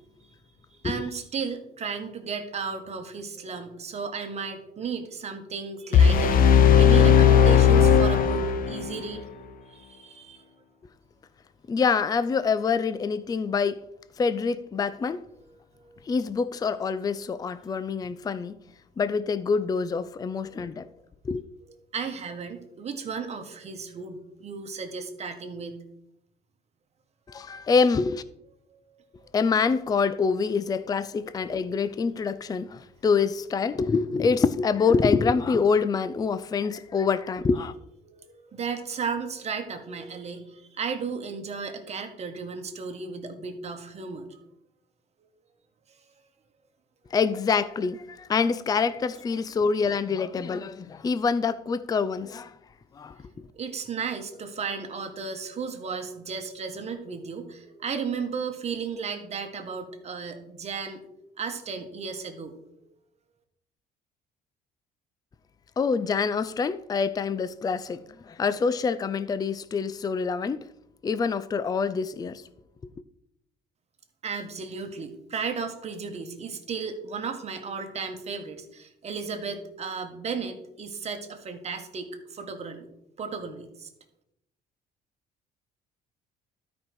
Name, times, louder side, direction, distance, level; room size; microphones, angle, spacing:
voice 1, 0.7-9.3 9.7-10.4 15.8-16.0 21.9-25.8 28.7-28.8 38.0-38.2 38.5-44.4 53.5-61.0 61.4-62.8 74.2-82.9 83.2-83.9, right 5 dB, 40° right, 1.6 m, -34 dB
sound 1, 5.9-9.0, left 8 dB, 55° left, 0.8 m, -17 dB
voice 2, 11.7-13.8 14.2-15.2 16.1-18.6 19.0-20.9 21.2-21.4 27.3-28.2 29.3-37.7 47.1-52.5 52.9-53.2 65.8-70.6 71.0-72.4, left 5 dB, 20° left, 0.4 m, -26 dB
12.5 x 5.3 x 4.7 m
cardioid pair, 110°, 17 cm